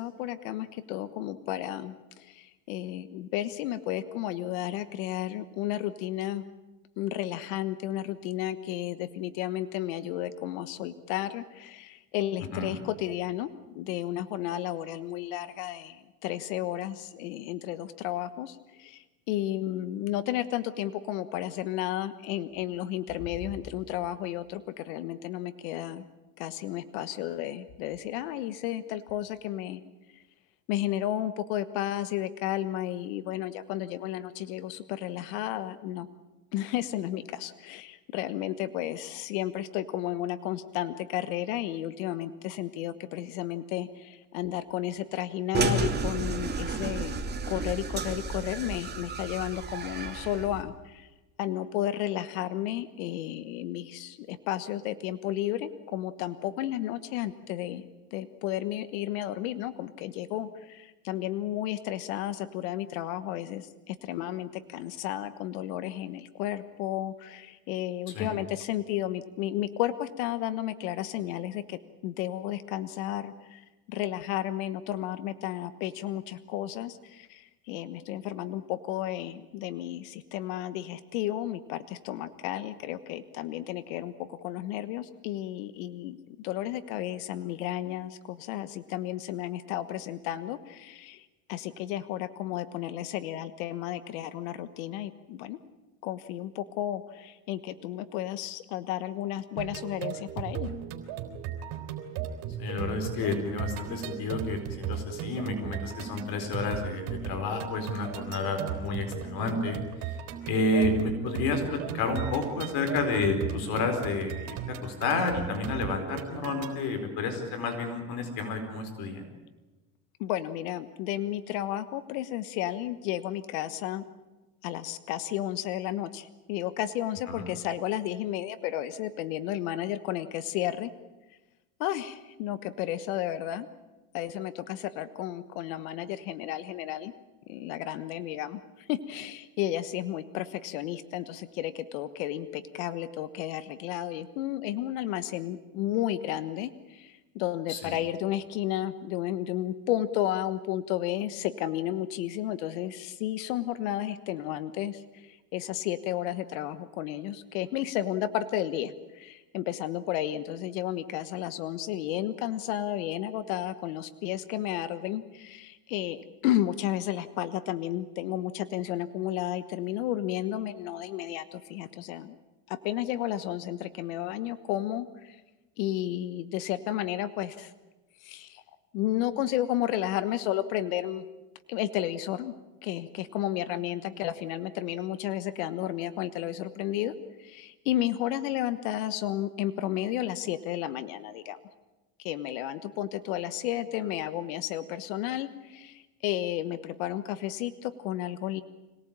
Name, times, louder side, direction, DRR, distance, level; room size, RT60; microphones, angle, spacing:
voice 1, 0.0-6.4 7.0-13.5 13.7-26.0 26.4-29.8 30.7-36.1 36.5-47.2 47.5-51.1 51.4-95.6 96.0-100.7 120.2-124.0 124.6-130.9 131.8-133.7 134.1-137.1 137.5-172.4 172.7-175.4 175.8-177.7 178.2-178.6 178.9-181.2 181.7-182.5 182.8-187.1 187.4-191.6 192.2-198.6, left 13 dB, 80° left, 12 dB, 1.3 m, -32 dB
sound 1, 45.5-50.6, right 3 dB, 25° right, 2.9 m, -32 dB
sound 2, 99.6-116.7, right 9 dB, 70° right, 3.9 m, -37 dB
voice 2, 102.6-110.2 110.5-119.2 127.3-127.4 147.7-148.0, left 3 dB, 60° left, 6 dB, 4.6 m, -30 dB
26.0 x 18.5 x 8.9 m, 1.1 s
supercardioid pair, 115°, 41 cm